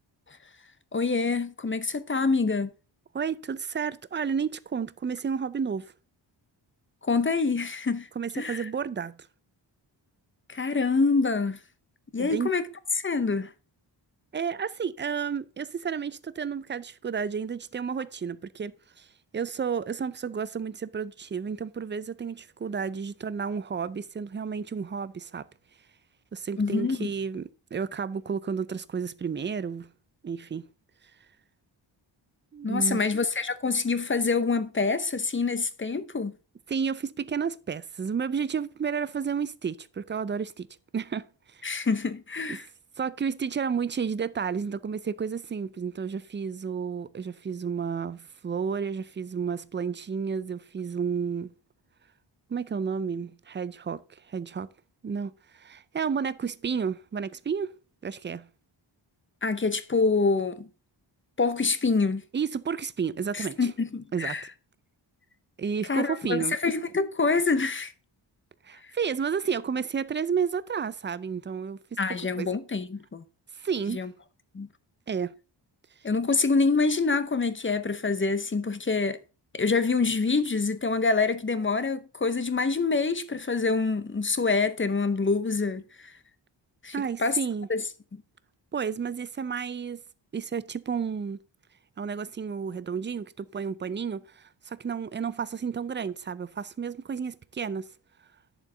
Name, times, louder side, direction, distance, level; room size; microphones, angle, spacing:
voice 1, 0.9-2.7 7.0-8.1 8.3-8.7 10.5-11.6 12.1-12.6 13.0-13.5 26.6-27.1 32.6-36.3 41.6-42.6 59.4-60.7 61.4-62.2 63.3-64.4 65.9-67.9 72.0-73.2 73.9-74.1 74.5-74.7 76.0-79.2 79.5-86.1 86.8-87.4 87.7-87.8 88.1-88.2, left 4 dB, 25° left, 0.8 m, -26 dB
voice 2, 3.1-5.9 8.2-9.2 12.2-12.5 14.3-25.5 26.3-29.9 30.2-30.7 32.5-33.0 36.7-40.7 40.9-41.6 42.5-42.6 43.0-51.5 52.5-54.7 55.0-57.7 58.0-58.5 62.3-63.7 64.1-64.4 65.6-66.6 68.6-72.0 72.4-72.5 73.5-74.1 75.1-75.3 86.9-87.7 88.7-90.0 90.3-91.4 92.0-97.9, right 6 dB, 25° right, 0.5 m, -31 dB
10.5 x 7.1 x 3.8 m
wide cardioid pair, 130°, 45 cm